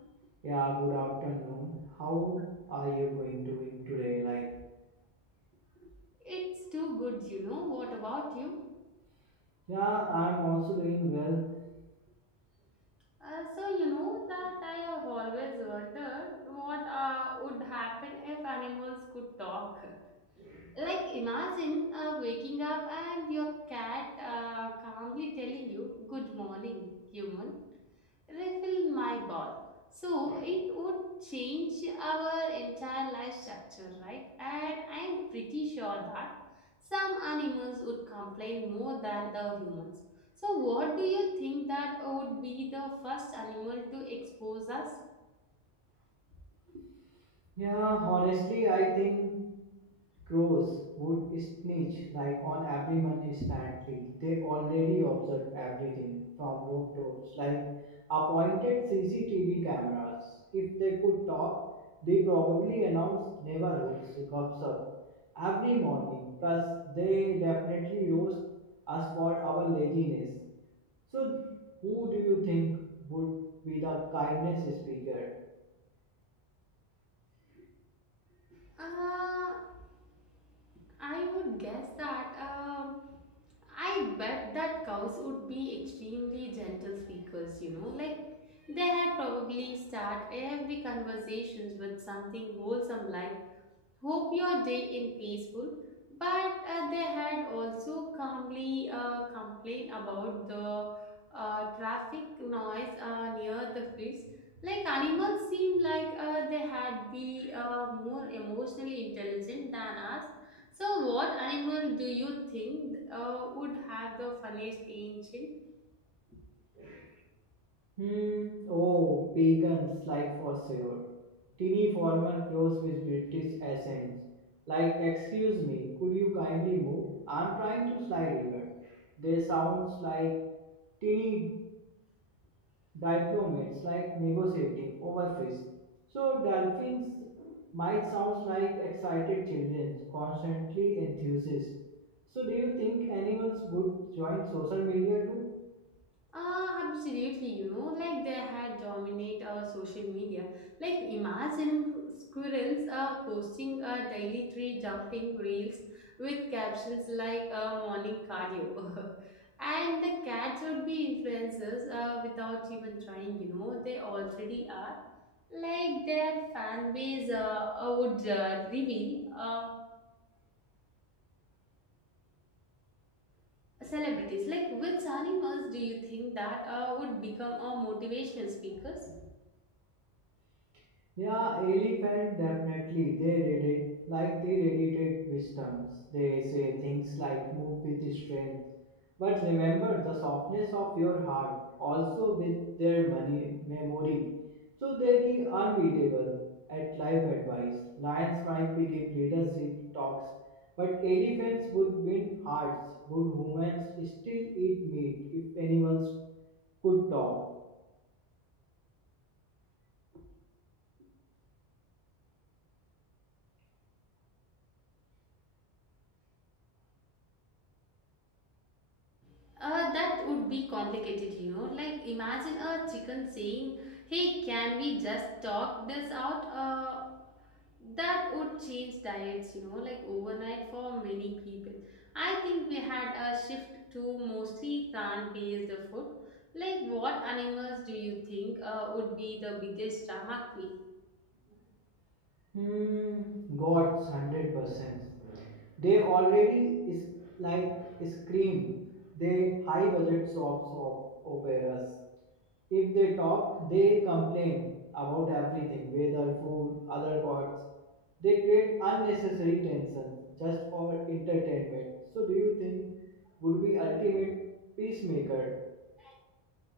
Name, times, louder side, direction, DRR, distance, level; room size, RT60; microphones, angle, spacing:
voice 1, 0.4-4.6 9.7-11.7 20.4-20.7 46.7-46.8 47.6-49.7 50.3-57.7 58.1-61.7 62.0-64.9 65.3-68.5 68.9-70.4 71.1-71.5 71.8-75.3 107.4-107.5 116.8-117.1 118.0-121.1 121.6-124.3 124.7-128.9 129.2-130.5 131.0-131.7 132.9-135.7 136.1-141.7 142.3-145.5 181.2-188.6 189.2-194.3 194.8-200.3 200.8-206.1 206.8-207.5 242.5-251.9 252.7-257.6 258.2-263.0 263.4-264.5 264.8-265.6, right 1 dB, 50° right, -2 dB, 0.9 m, -31 dB
voice 2, 6.2-8.6 13.2-19.9 20.7-27.5 28.3-29.6 30.0-36.3 36.9-39.9 40.4-44.9 53.4-53.5 78.8-79.6 81.0-83.0 83.7-88.2 88.6-93.4 94.0-95.7 96.1-100.9 101.3-104.2 104.6-115.5 146.3-152.0 152.3-165.0 165.5-169.7 173.8-179.1 219.6-227.1 227.8-233.7 233.9-236.1 236.5-240.7 266.0-266.2, equal, ahead, -5 dB, 1.7 m, -35 dB
4.9 x 4.4 x 4.8 m, 1.1 s
omnidirectional pair, 1.1 m